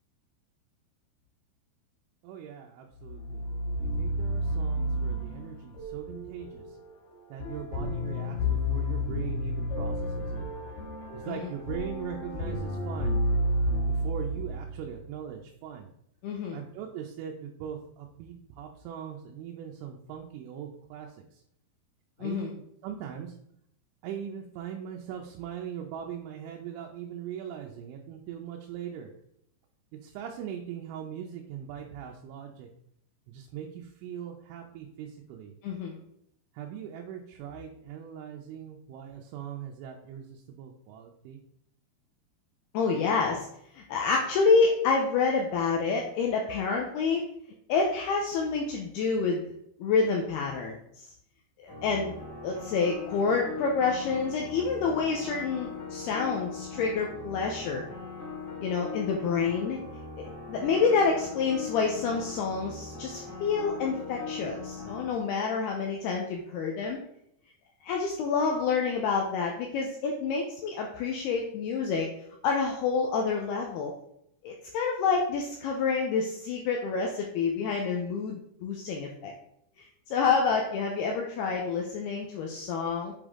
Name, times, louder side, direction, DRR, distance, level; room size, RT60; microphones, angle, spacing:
voice 1, 2.2-3.4 3.8-6.6 7.3-10.5 11.1-13.2 13.9-15.9 16.5-21.1 22.2-23.3 24.0-29.1 30.0-32.7 33.3-35.5 36.6-41.4, right 8 dB, 85° right, 1 dB, 3.1 m, -40 dB
sound 1, 3.0-15.1, equal, 65° left, 4.1 m, -31 dB
voice 2, 16.2-16.6 22.2-22.5 35.6-36.0 42.7-43.5 43.7-47.2 47.7-51.1 51.6-52.2 52.4-57.8 58.6-59.8 60.2-67.0 67.8-72.1 72.4-73.9 74.4-79.3 79.8-83.1, left 5 dB, 85° left, 1 dB, 2.3 m, -28 dB
sound 2, 51.7-65.1, left 4 dB, 45° left, 2.7 m, -40 dB
7.9 x 5.1 x 3.6 m, 0.73 s
omnidirectional pair, 5.4 m